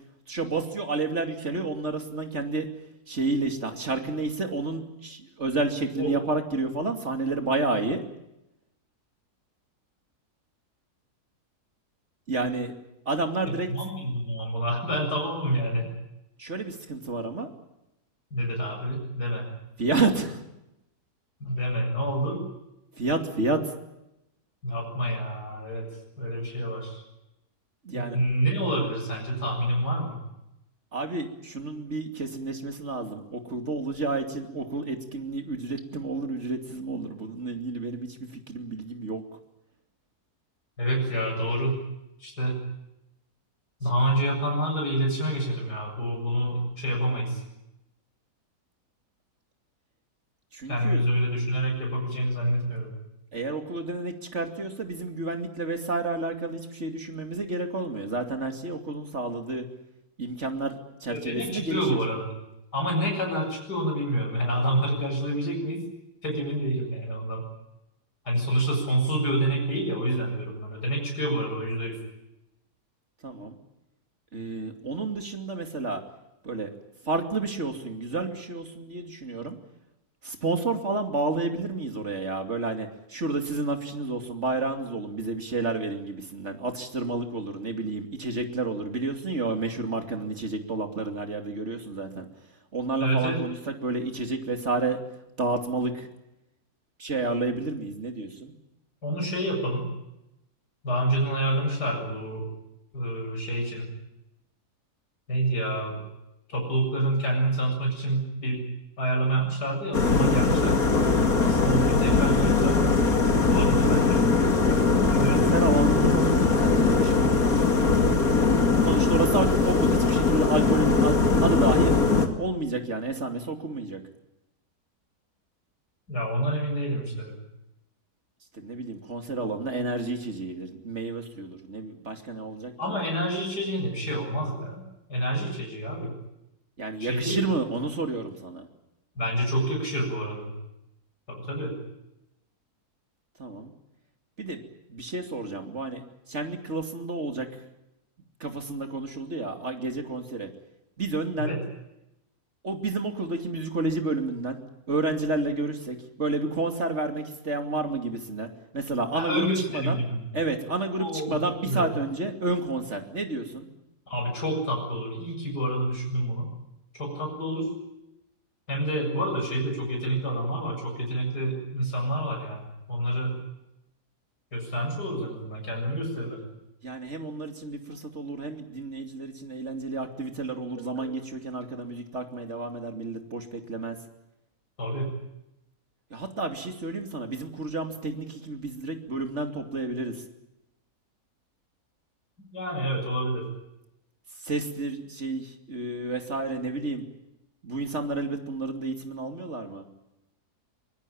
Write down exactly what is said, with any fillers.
Tuşa basıyor, alevler yükseliyor. Onun arasından kendi şeyiyle işte şarkı neyse onun özel şeklini yaparak giriyor falan. Sahneleri bayağı iyi. Yani adamlar direkt... Ben tamamım yani. Şöyle bir sıkıntı var ama. Nedir abi? Deme. Fiyat. Deme. Ne oldu? Fiyat, fiyat. Yapma ya. Evet. Böyle bir şey var. Yani ne olabilir sence? Tahminin var mı? Abi şunun bir kesinleşmesi lazım. Okulda olacağı için okul etkinliği ücretli mi olur, ücretsiz mi olur? Bununla ilgili benim hiçbir fikrim, bilgim yok. Evet ya, doğru. İşte daha önce yapanlarla bir iletişime geçelim ya. Bu, bunu şey yapamayız. Çünkü kendimiz öyle düşünerek yapabileceğini zannetmiyorum. Eğer okul ödenek çıkartıyorsa bizim güvenlikle vesaire alakalı hiçbir şey düşünmemize gerek olmuyor. Zaten her şey okulun sağladığı imkanlar çerçevesinde gelişir. Bu arada. Ama ne kadar çıkıyor onu bilmiyorum. Yani adamları karşılayabilecek miyiz? Pek emin değilim yani ondan. Hani sonuçta sonsuz bir ödenek değil ya, o yüzden diyorum. Ödenek çıkıyor bu arada, yüzde yüz. Tamam. Ee, onun dışında mesela böyle farklı bir şey olsun, güzel bir şey olsun diye düşünüyorum. Sponsor falan bağlayabilir miyiz oraya ya? Böyle hani şurada sizin afişiniz olsun, bayrağınız olun, bize bir şeyler verin gibisinden. Atıştırmalık olur, ne bileyim, içecekler olur. Biliyorsun ya o meşhur markanın içecek dolaplarını her yerde görüyorsun zaten. Onlarla evet, falan konuşsak böyle içecek vesaire dağıtmalık bir şey ayarlayabilir miyiz? Ne diyorsun? Onu şey yapalım. Daha önceden ayarlamışlardı bu şey için. Neydi ya? Toplulukların kendini tanıtmak için bir ayarlama yapmışlardı ya. Onlar gelmişler. Sonuçta orası aktif olmadı. Hiçbir şekilde alkolün adı dahi olmayacak yani. Esamesi okunmayacak. Ya ondan emin değilim işte. İşte ne bileyim, konser alanında enerji içeceğidir, meyve suyudur, ne başka ne olacak? Ama enerji içeceğinde bir şey olmaz ya. Enerji içeceği abi. Yani şey yakışır değil mı? Onu soruyorum sana. Bence çok yakışır bu arada. Tabii tabii. Tamam. Bir de bir şey soracağım. Bu hani şenlik klasında olacak kafasında konuşuldu ya, gece konseri. Biz önden evet, o bizim okuldaki müzikoloji bölümünden öğrencilerle görüşsek, böyle bir konser vermek isteyen var mı gibisine. Mesela ana grup çıkmadan, evet ana grup çıkmadan bir saat önce ön konser. Ne diyorsun? Abi çok tatlı olur. İyi ki bu arada düşündüm bunu. Çok tatlı olur. Hem de bu arada şeyde çok yetenekli adamlar var, çok yetenekli insanlar var yani. Onları göstermiş oluruz zaten. Ben kendimi gösteririm. Yani hem onlar için bir fırsat olur, hem dinleyiciler için eğlenceli aktiviteler olur. Zaman geçiyorken arkada müzik de akmaya devam eder, millet boş beklemez. Tabii. Ya hatta bir şey söyleyeyim sana, bizim kuracağımız teknik ekibi biz direkt bölümden toplayabiliriz. Yani evet, olabilir. Sestir, şey e, vesaire, ne bileyim. Bu insanlar elbet bunların da eğitimini almıyorlar mı?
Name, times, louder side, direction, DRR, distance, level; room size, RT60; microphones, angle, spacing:
voice 1, 0.3-2.7 3.1-8.0 12.3-12.7 13.1-13.7 16.4-17.5 19.8-20.4 22.9-23.7 27.8-28.2 30.9-39.2 50.5-51.0 53.3-59.7 60.2-62.0 73.2-73.6 74.3-76.0 76.4-76.7 77.0-79.6 80.2-92.3 92.7-93.5 93.8-95.0 95.4-96.1 97.0-98.5 115.0-117.7 118.8-124.0 128.5-132.7 136.8-138.7 143.4-143.7 144.4-144.6 144.9-147.5 148.4-150.5 151.0-151.6 152.6-154.6 154.9-160.0 160.3-163.7 176.8-184.0 186.1-190.2 194.4-197.0 197.6-199.9, right 3 dB, 45° right, 5 dB, 3.0 m, -30 dB
voice 2, 13.7-15.9 18.3-19.5 21.4-22.4 24.6-27.0 27.9-30.2 40.8-41.8 42.2-42.6 43.8-47.4 50.7-52.9 61.1-62.3 62.7-65.8 66.2-67.4 68.2-72.0 93.0-93.4 99.0-99.9 100.8-102.5 102.9-103.8 105.3-106.0 106.5-108.6 109.0-112.8 113.5-114.2 115.1-115.5 126.1-127.3 132.8-134.8 135.1-136.1 137.0-137.4 139.2-140.5 141.3-141.8 151.4-151.5 159.1-160.3 161.0-161.9 164.1-166.5 167.0-167.7 168.7-172.6 172.9-173.4 174.5-176.4 180.7-181.1 184.8-185.1 192.5-193.5, right 1 dB, 90° left, 1 dB, 8.2 m, -28 dB
sound 1, 109.9-122.3, left 4 dB, 65° left, 2.7 m, -21 dB
23.5 x 21.5 x 8.8 m, 0.88 s
omnidirectional pair, 1.7 m